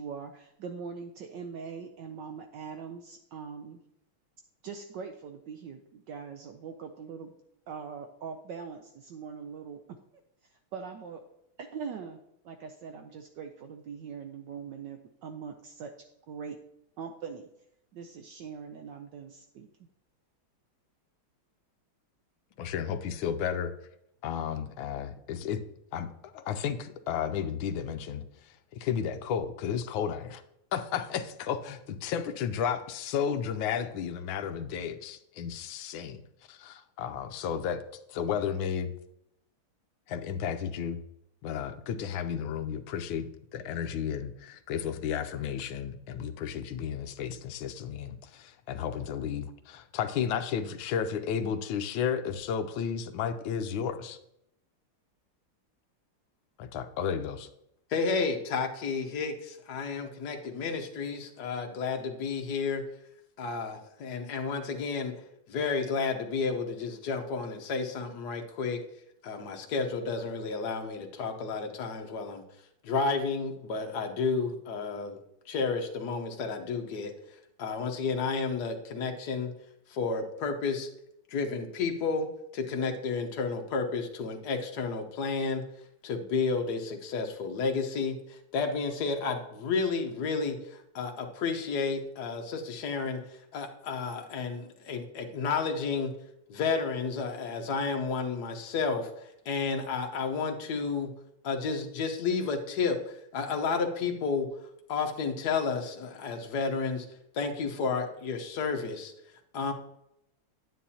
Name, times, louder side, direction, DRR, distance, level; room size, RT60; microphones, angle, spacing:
voice 1, 0.0-3.8 4.6-7.3 7.7-10.0 10.5-11.2 11.6-12.2 12.4-16.6 17.0-17.5 17.9-19.9, right 6 dB, 70° right, 6 dB, 1.1 m, -42 dB
voice 2, 22.6-23.7 24.2-25.6 25.9-30.4 30.7-36.2 36.5-37.8 38.1-38.9 40.1-41.0 41.4-43.3 43.5-54.2 56.6-57.5, left 8 dB, 75° left, 9 dB, 1.4 m, -33 dB
voice 3, 57.9-62.8 63.4-65.1 65.5-68.8 69.2-72.4 72.8-75.2 75.5-77.1 77.6-79.5 79.9-80.9 81.3-82.3 82.5-85.6 86.0-96.1 96.5-101.1 101.4-104.5 104.9-107.0 107.3-109.1 109.5-109.7, left 4 dB, 55° left, 4 dB, 1.4 m, -31 dB
9.4 x 9.2 x 2.8 m, 0.79 s
omnidirectional pair, 2.3 m